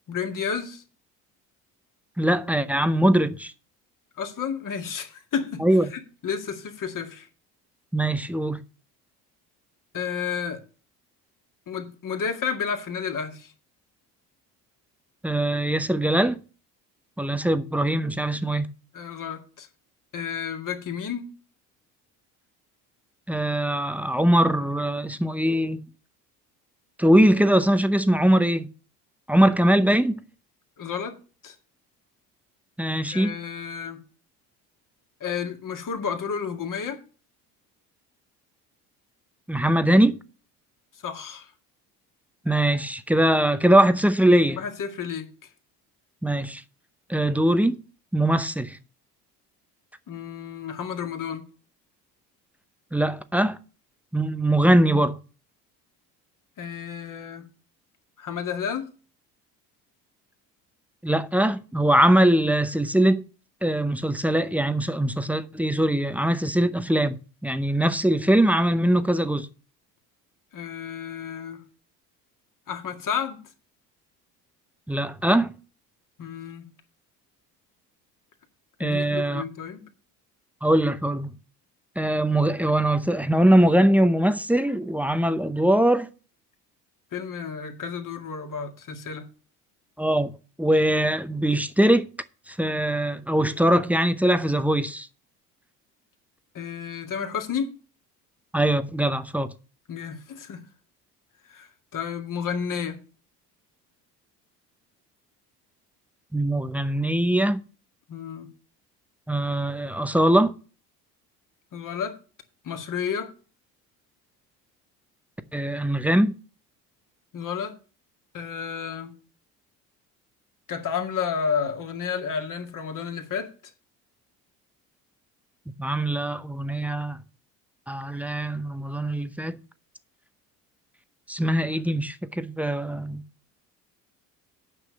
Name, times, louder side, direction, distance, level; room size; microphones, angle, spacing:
voice 1, 0.1-0.8 4.2-5.6 5.9-7.3 9.9-10.6 11.7-13.5 18.9-19.7 20.1-21.3 30.8-31.2 31.4-31.5 33.1-34.0 35.2-37.0 41.0-41.5 44.6-45.3 50.1-51.5 56.6-57.5 58.2-58.9 70.5-71.6 72.7-73.5 76.2-76.6 78.8-79.9 87.1-89.3 96.5-97.7 99.9-100.6 101.5-103.0 108.1-108.5 111.7-112.2 112.6-113.3 117.3-117.8 118.3-119.1 120.7-123.5, left 7 dB, 40° left, 2.1 m, -31 dB
voice 2, 2.2-3.5 5.6-5.9 7.9-8.6 15.2-16.4 17.2-18.7 23.3-25.8 27.0-28.7 29.3-30.2 32.8-33.3 39.5-40.2 42.4-44.6 46.2-46.6 47.1-47.8 48.1-48.8 52.9-53.6 54.1-55.2 61.0-63.2 63.6-67.2 67.4-69.5 74.9-75.5 78.8-79.4 80.6-81.3 82.0-86.1 90.0-90.3 90.6-92.1 92.5-95.1 98.5-99.5 106.3-107.6 109.3-110.5 115.5-116.4 125.8-127.2 127.9-129.6 131.3-133.2, right 1 dB, 5° right, 0.7 m, -21 dB
8.9 x 6.1 x 6.9 m
hypercardioid pair, 60°, 48 cm